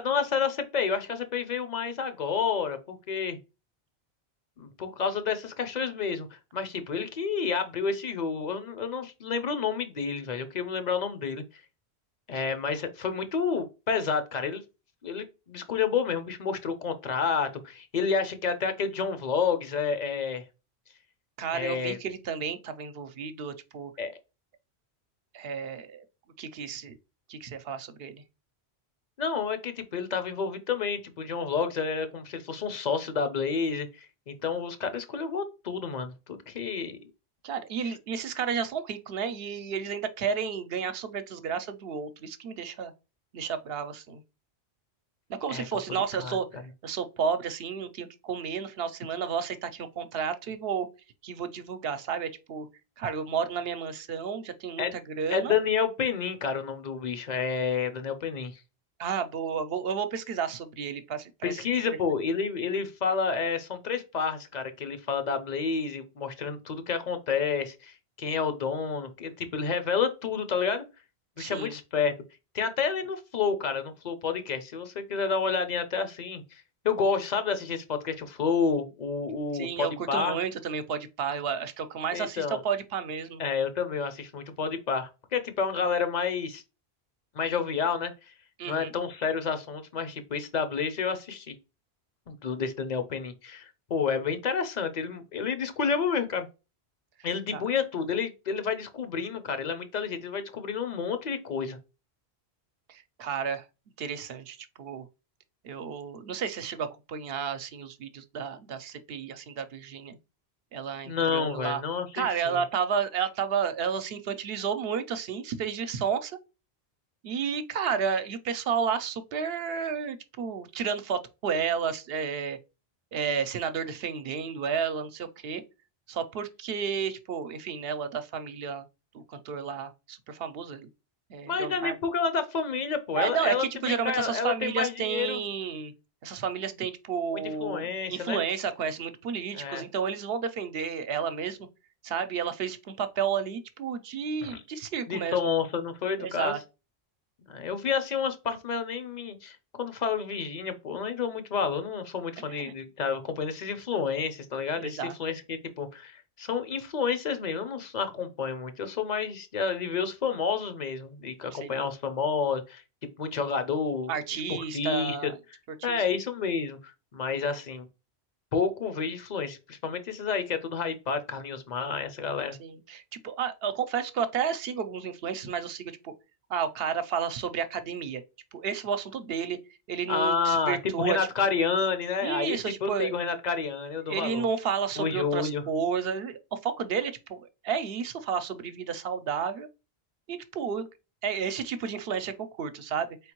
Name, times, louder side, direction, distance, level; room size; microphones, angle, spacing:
voice 1, 0.0-3.4 4.6-11.4 12.3-14.6 15.0-20.4 21.5-22.0 24.0-24.2 29.2-37.0 37.8-37.9 45.5-45.6 46.2-46.4 54.8-54.9 55.3-58.6 61.4-70.8 71.4-72.1 72.5-80.4 82.1-82.6 83.4-86.6 87.4-88.3 88.7-91.6 92.3-96.5 97.2-101.8 111.0-112.6 131.5-135.4 137.6-138.4 139.5-139.8 144.4-144.6 145.1-146.6 147.5-162.8 163.2-164.1 164.5-165.3 165.8-166.8 167.1-167.9 168.5-172.5 180.1-184.5 185.0-185.6, left 6 dB, 45° left, 0.7 m, -30 dB
voice 2, 21.4-23.9 25.3-26.0 26.4-27.0 27.3-28.2 37.4-42.9 43.3-44.2 45.3-46.5 46.8-50.9 51.2-52.7 53.0-55.5 59.0-61.7 71.4-71.8 79.5-83.4 88.6-88.9 97.5-97.6 102.9-103.7 104.0-105.1 105.6-110.2 110.7-111.8 112.1-116.3 117.2-122.6 123.1-125.6 126.1-128.8 129.1-130.9 131.3-132.0 133.2-135.9 136.2-141.6 142.0-145.5 146.2-146.6 152.5-152.7 154.8-155.1 161.5-161.9 164.1-165.4 165.9-166.0 172.6-176.1 176.5-178.2 178.5-179.6 179.9-181.2 182.2-183.1 184.1-189.7 190.3-190.9 191.2-193.2, right 7 dB, 70° right, 0.8 m, -32 dB
4.4 x 3.4 x 2.9 m
omnidirectional pair, 1.1 m